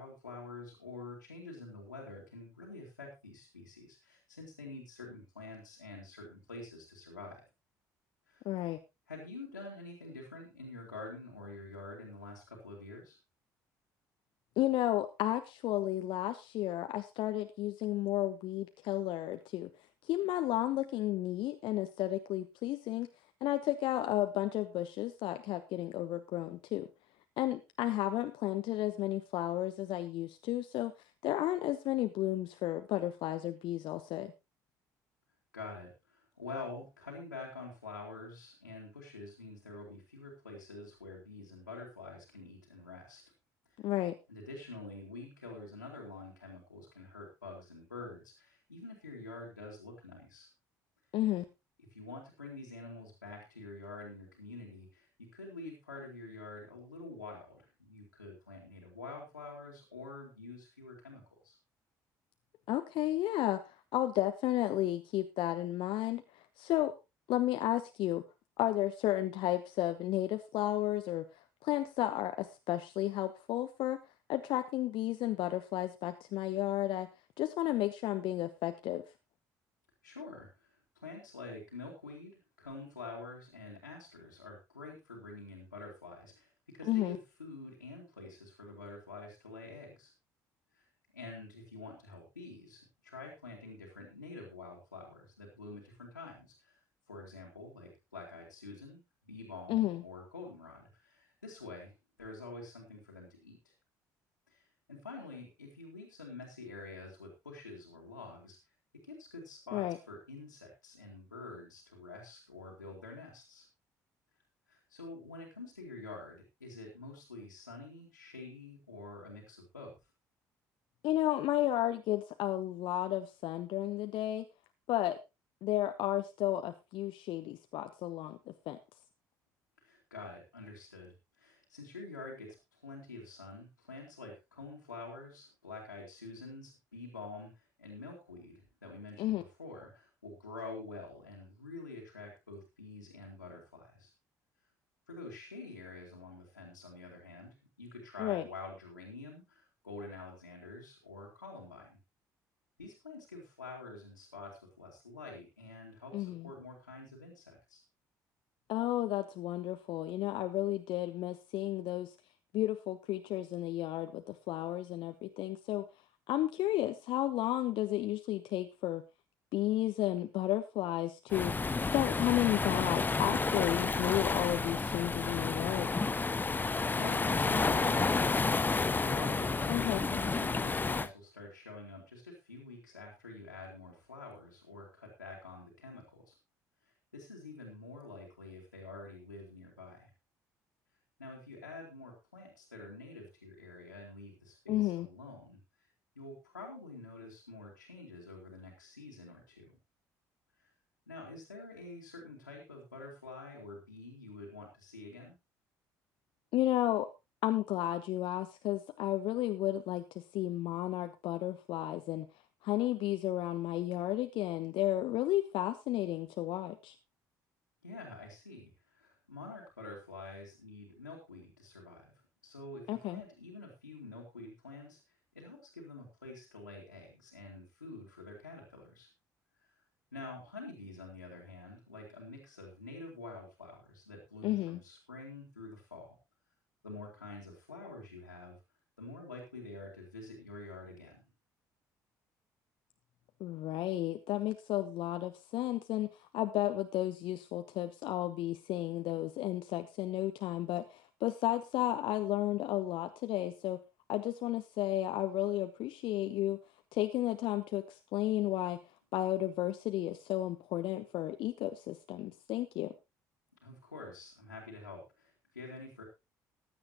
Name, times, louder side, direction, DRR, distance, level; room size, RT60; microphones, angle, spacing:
voice 1, 0.0-7.4 8.3-8.5 9.1-13.2 35.5-43.2 44.3-50.5 51.8-61.6 80.0-90.1 90.7-90.8 91.1-96.8 97.1-103.7 104.5-108.6 109.0-113.7 114.7-120.0 129.8-144.1 145.1-152.0 152.8-157.8 176.6-178.5 179.0-186.4 186.8-190.1 191.2-195.6 196.2-199.8 200.6-200.7 201.1-205.4 217.8-222.1 222.4-225.0 225.3-229.1 230.1-236.1 236.8-238.6 239.0-241.2 263.6-266.0, left 3 dB, 85° left, -4 dB, 2.4 m, -48 dB
voice 2, 8.4-8.8 14.6-19.7 20.0-23.1 23.4-26.9 27.4-30.9 31.2-34.3 43.8-44.1 51.1-51.4 62.7-63.6 63.9-66.2 66.6-66.9 67.3-68.2 68.6-71.2 71.6-74.0 74.3-77.1 77.4-79.0 86.9-87.2 99.7-100.0 109.7-110.0 121.0-124.4 124.9-125.2 125.6-128.8 139.2-139.4 148.2-148.4 156.1-156.5 158.7-162.1 162.5-165.8 166.3-169.0 169.5-171.5 171.9-175.9 179.7-180.0 194.7-195.1 206.5-207.1 207.4-212.3 212.6-216.9 222.9-223.2 234.4-234.8 243.4-253.8 254.1-256.6 256.9-258.8 259.1-262.9, left 14 dB, 60° left, 8 dB, 0.9 m, -33 dB
Waves surf, 171.3-181.1, left 4 dB, 20° left, 0.6 m, -31 dB
15.5 x 11.0 x 3.0 m, 0.25 s
figure-of-eight pair, 50°, 10 cm